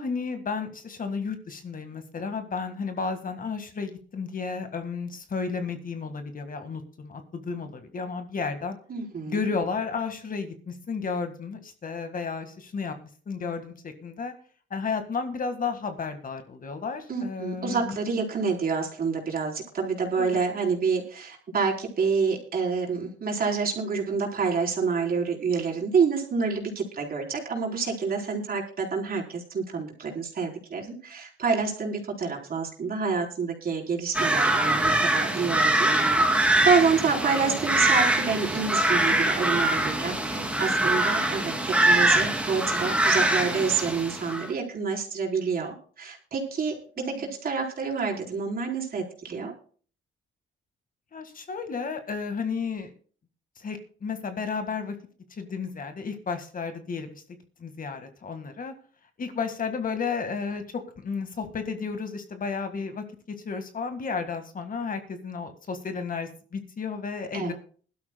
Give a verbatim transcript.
Hani, ben, işte, şu anda yurt dışındayım mesela. Ben, hani, bazen, "A, şuraya gittim." diye, emm, söylemediğim olabiliyor veya unuttuğum, atladığım olabiliyor ama bir yerden Hı hı. görüyorlar. "A, şuraya gitmişsin, gördüm." işte, veya, işte, "Şunu yapmışsın, gördüm." şeklinde, hani, hayatımdan biraz daha haberdar oluyorlar. I hı. Emm Uzakları yakın ediyor aslında birazcık da. Bir de, böyle, Evet. hani, bir belki bir, emm, mesajlaşma grubunda paylaşsan aile üre üyelerinde yine sınırlı bir kitle görecek ama bu şekilde seni takip eden herkes, tüm tanıdıkların, sevdiklerin paylaştığın bir fotoğrafla aslında hayatındaki gelişmeleri veya ne kadar iyi olduğunu, bazen ta paylaştığın bir şarkıyla, hani, iyi misin diye bile aramayla bile aslında evet, teknoloji bu açıdan uzaklarda yaşayan insanları yakınlaştırabiliyor. Peki, bir de kötü tarafları var dedin. Onlar nasıl etkiliyor? Ya, şöyle, eee, hani, tek mesela beraber vakit geçirdiğimiz yerde ilk başlarda diyelim, işte, gittim ziyarete onlara. İlk başlarda, böyle, eee, çok, ımm, sohbet ediyoruz, işte, bayağı bir vakit geçiriyoruz falan. Bir yerden sonra herkesin o sosyal enerjisi bitiyor ve Evet. evde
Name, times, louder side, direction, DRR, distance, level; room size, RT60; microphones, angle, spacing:
voice 1, 0.0-8.8 9.3-13.0 13.3-14.3 14.7-18.0 20.2-20.5 41.5-41.7 47.0-47.3 51.1-52.9 53.6-55.0 55.3-57.2 57.6-58.7 59.2-67.5, left 5 dB, 45° left, 7 dB, 1.7 m, -33 dB
voice 2, 8.9-9.5 17.1-49.5 67.3-67.5, right 5 dB, 50° right, -1 dB, 4.0 m, -28 dB
sound 1, 34.1-44.5, right 2 dB, 5° right, 2.6 m, -23 dB
20.5 x 12.0 x 2.2 m, 0.43 s
cardioid pair, 90°, 20 cm